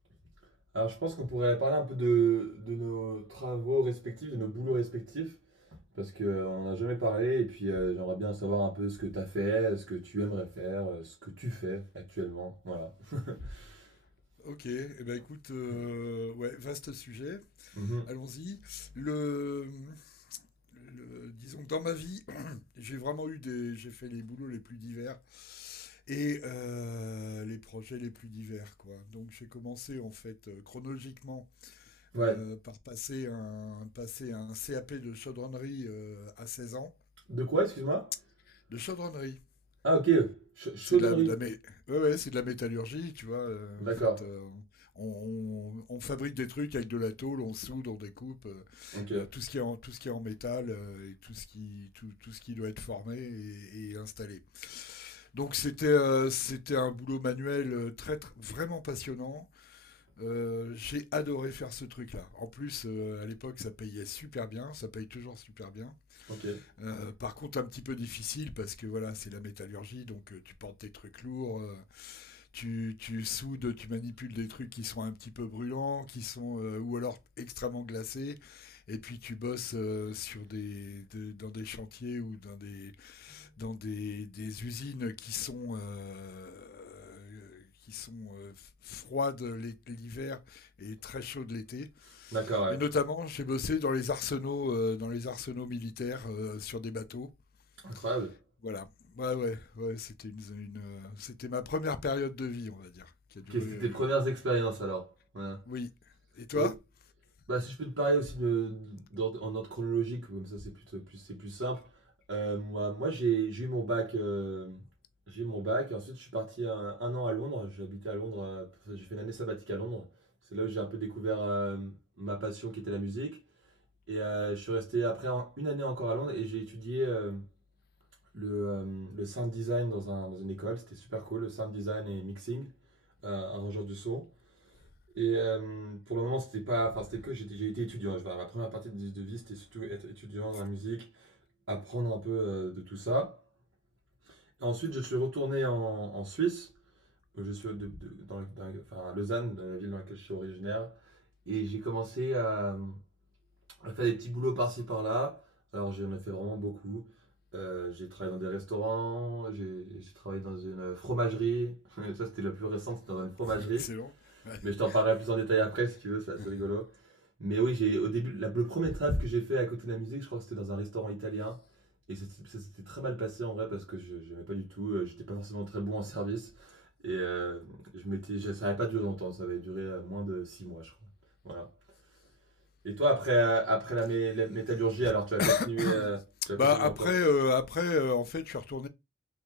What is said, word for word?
Alors, je pense qu'on pourrait parler un peu de, de nos travaux respectifs, de nos boulots respectifs, parce qu'on n'a jamais parlé, et puis euh, j'aimerais bien savoir un peu ce que tu as fait, ce que tu aimerais faire, euh, ce que tu fais actuellement. Voilà. Ok, eh ben écoute, euh, ouais, vaste sujet, Mhm. allons-y. Le, le- disons que dans ma vie, j'ai vraiment eu des, j'ai fait les boulots les plus divers et euh, les projets les plus divers, quoi. Donc j'ai commencé en fait euh, chronologiquement Ouais. euh, par passer un, passer un C A P de chaudronnerie euh, à seize ans, De quoi, excuse-moi? de chaudronnerie. Ah, ok. Ch- C'est de la, de la chaudronnerie. mé- ouais, ouais, c'est de la métallurgie, tu vois. euh, en fait, D'accord. euh, on, on- on fabrique des trucs avec de la tôle, on soude, on découpe, euh, Ok. euh, tout ce qui est en, tout ce qui est en métal euh, et tout ce qui, tout, tout ce qui doit être formé et, et installé. Donc c'était euh, c'était un boulot manuel euh, très, très- vraiment passionnant. Euh, j'ai adoré faire ce truc-là. En plus, euh, à l'époque, ça payait super bien, ça paye toujours super bien. Ok. Euh, par contre, un petit peu difficile parce que voilà, c'est la métallurgie, donc euh, tu portes des trucs lourds, euh, tu, tu soudes, tu manipules des trucs qui sont un petit peu brûlants, qui sont euh, ou alors extrêmement glacés, et puis tu bosses euh, sur des, de- dans des chantiers ou dans des dans des, des usines qui sont euh, qui sont euh, froides l'hiver et très chaudes l'été. D'accord, Et ouais. notamment, j'ai bossé dans les arsenaux, euh, dans les arsenaux militaires euh, sur des bateaux. Incroyable. Voilà. Ouais, ouais, ouais. C'était une, une, euh, c'était ma première période de vie, on va dire, qui a Ok, duré. c'était tes euh, premières expériences alors. Ouais. Oui. Et toi? Ok. Bah, si je peux te parler aussi de, d'ordre- en ordre chronologique, comme ça c'est plus, plus, c'est plus simple. Euh, moi, moi j'ai j'ai eu mon bac, euh, j'ai eu mon bac, et ensuite je suis parti un, un an à Londres. J'ai habité à Londres, euh, enfin, j'ai fait une année sabbatique à Londres. C'est là où j'ai un peu découvert euh, ma passion qui était la musique. Et euh, je suis resté après en- une année encore à Londres et j'ai étudié euh, le, euh, le sound design dans, un, dans une école. C'était super cool, le sound design et mixing, euh, arrangeur du son. Et euh, pour le moment, c'était pas, enfin, c'était que j'étais- j'ai été étudiant. Je, la première partie de, de vie, c'était surtout être étudiant dans la musique, apprendre un peu euh, de tout ça. Et ensuite, je suis retourné en, en Suisse, où je suis de- de- dans, le- dans le- enfin, à Lausanne, dans la ville dans laquelle je suis originaire. Et j'ai commencé à, à faire des petits boulots par-ci par-là. Alors, j'en ai fait vraiment beaucoup. Euh, j'ai travaillé dans des restaurants, j'ai j'ai travaillé dans une fromagerie. Ça, c'était la plus récente, c'était dans une fromagerie. Excellent. Ouais. Mais je t'en parlerai plus en détail après si tu veux, c'est assez rigolo. Mais oui, j'ai au début, la- le premier taf que j'ai fait à côté de la musique, je crois que c'était dans un restaurant italien. Et ça s'est- ça s'était très mal passé en vrai parce que je n'aimais pas du tout, euh, j'étais pas forcément très bon en service. Et euh, je m'étais, je- ça n'avait pas duré longtemps, ça avait duré euh, moins de six mois, je crois. Voilà. Et toi, après, euh, après la, mé- la métallurgie, alors tu as continué, euh, tu as Bah continué dans après, quoi? euh, après, euh, en fait, je suis retourné.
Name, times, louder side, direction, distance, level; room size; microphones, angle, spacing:
voice 1, 0.7-5.3 6.0-13.9 15.7-15.8 17.7-18.1 32.1-32.5 37.3-38.1 39.8-41.3 43.8-44.3 48.9-49.3 66.3-66.6 92.3-92.8 97.8-98.4 103.5-105.6 106.5-106.7 107.5-111.9 112.3-114.8 115.3-120.1 120.5-123.4 124.1-127.4 128.3-132.7 133.2-134.3 135.1-141.3 141.7-143.4 144.6-146.7 147.4-151.0 151.5-152.9 153.8-155.4 155.7-157.0 157.5-163.9 164.6-166.9 167.4-171.6 172.1-180.9 181.4-181.7 182.8-186.2 186.5-187.1, right 2 dB, 85° right, 0.9 m, -32 dB
voice 2, 14.4-20.0 20.7-32.6 32.9-36.9 38.7-39.4 40.8-41.5 41.9-43.9 44.2-44.6 45.0-92.4 92.7-97.3 97.9-98.0 98.6-98.9 99.1-104.0 105.7-105.9 106.4-106.7 163.8-164.1 164.4-165.0 166.4-166.5 185.0-185.1 185.4-186.1 186.6-188.9, left 4 dB, 50° left, 0.4 m, -36 dB
3.5 x 2.4 x 3.0 m
head